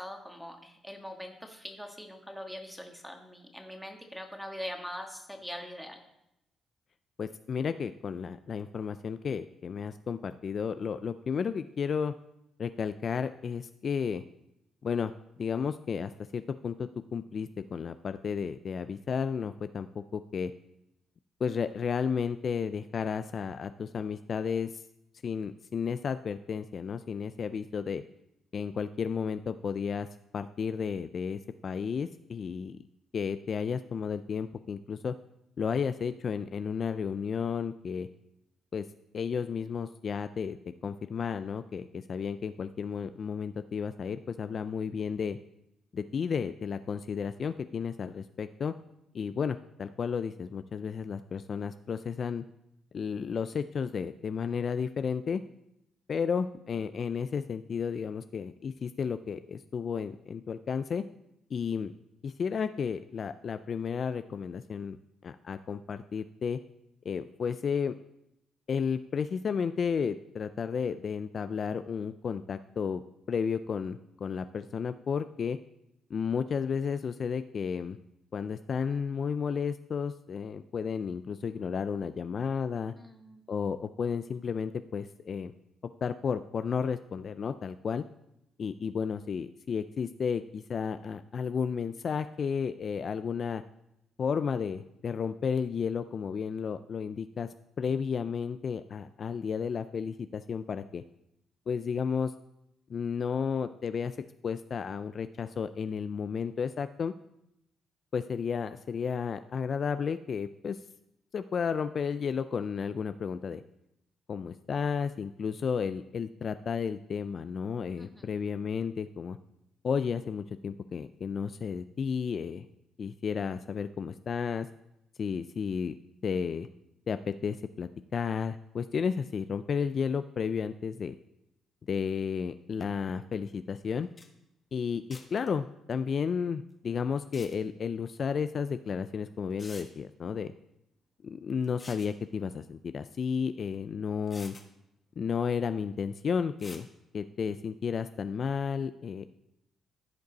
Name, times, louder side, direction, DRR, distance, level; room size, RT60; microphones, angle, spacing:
voice 1, 0.0-6.0 83.0-83.5 118.0-118.3, equal, ahead, 3 dB, 1.6 m, -42 dB
voice 2, 7.2-12.1 12.6-14.2 14.8-15.1 15.4-20.5 21.4-24.8 25.2-28.0 28.5-30.1 30.3-32.8 33.1-35.1 35.6-38.1 38.7-38.9 39.1-40.6 40.8-45.4 45.9-48.7 49.1-52.4 52.9-55.4 56.1-61.0 61.5-61.9 62.2-65.0 65.2-66.6 67.1-68.0 68.7-73.0 73.3-75.6 76.1-78.0 78.3-82.9 83.5-85.5 86.0-88.0 88.6-93.6 94.2-97.5 97.8-101.0 101.7-102.3 102.9-104.1 104.4-107.1 108.1-110.8 111.3-113.6 114.3-119.4 119.8-122.7 123.0-124.7 125.2-126.0 126.2-126.7 127.1-131.1 131.9-134.1 134.7-140.5 141.2-144.5 145.2-146.9 147.1-149.4, left 6 dB, 50° left, 11 dB, 0.3 m, -32 dB
Duct Tape, 133.9-134.0 134.2-134.3 135.1-135.5 137.2-137.5 138.9-139.0 139.6-139.9 141.6-142.1 143.7-143.8 144.3-144.6 146.6-146.9, left 3 dB, 30° left, 1.4 m, -48 dB
15.0 x 5.3 x 4.0 m, 0.84 s
cardioid pair, 90°, 0 cm